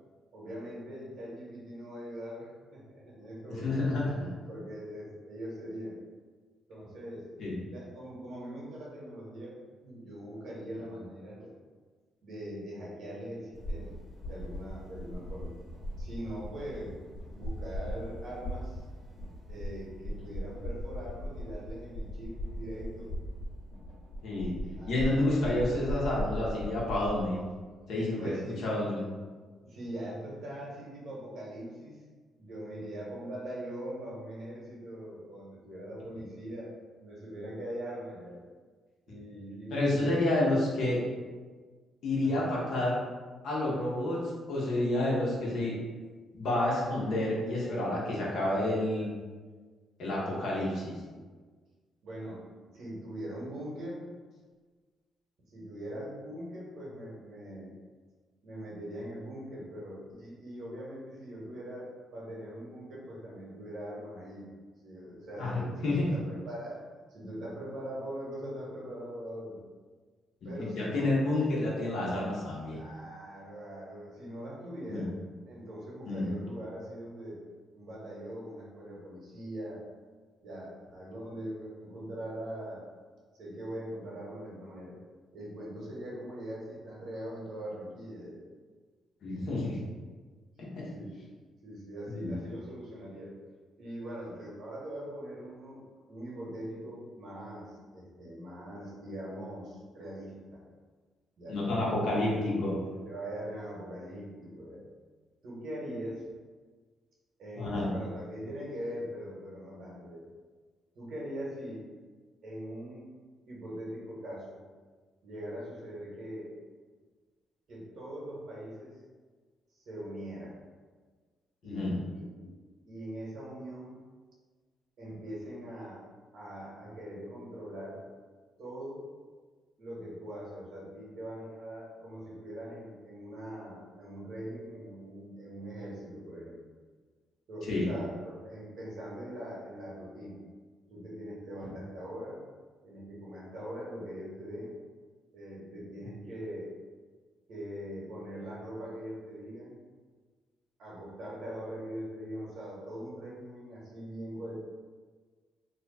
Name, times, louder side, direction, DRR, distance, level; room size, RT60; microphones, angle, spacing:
voice 1, 0.3-3.8 4.5-6.0 6.7-7.3 7.7-11.5 12.2-14.0 14.3-15.5 16.0-17.0 17.3-18.8 19.5-23.1 24.7-25.2 28.2-28.6 29.7-32.0 32.4-38.4 39.1-40.2 42.2-42.4 52.0-52.4 52.7-54.0 55.5-57.8 58.4-64.5 64.8-69.6 70.4-71.1 72.7-75.1 75.5-77.4 77.7-79.9 80.4-82.9 83.4-85.0 85.3-88.4 89.3-89.6 90.8-91.1 91.6-93.4 93.8-100.6 101.4-102.0 102.3-102.4 103.0-104.9 105.4-106.2 107.4-110.3 110.9-111.9 112.4-113.1 113.5-114.6 115.2-116.5 117.7-118.9 119.7-120.6 121.6-122.5 122.8-124.0 125.0-126.0 126.3-128.0 128.6-129.0 129.8-136.6 137.5-140.4 140.9-142.4 142.8-144.8 145.3-146.7 147.5-149.7 150.8-154.5, equal, 65° right, -5 dB, 1.4 m, -42 dB
voice 2, 3.6-4.3 7.4-7.6 20.1-20.2 24.2-24.5 24.9-27.4 27.9-28.3 28.6-29.0 39.7-41.0 42.0-43.0 43.4-44.2 44.5-45.7 46.3-49.1 50.0-51.0 65.4-66.1 70.5-72.8 74.9-75.0 76.0-76.3 89.2-89.8 90.6-90.8 92.1-92.3 101.5-102.7 107.6-107.9 121.6-122.0 137.7-137.9, left 1 dB, 70° left, -5 dB, 1.1 m, -29 dB
sound 1, 13.5-27.2, equal, 40° left, 1.5 m, -38 dB
3.0 x 2.3 x 4.1 m, 1.4 s
cardioid pair, 90°, 0 cm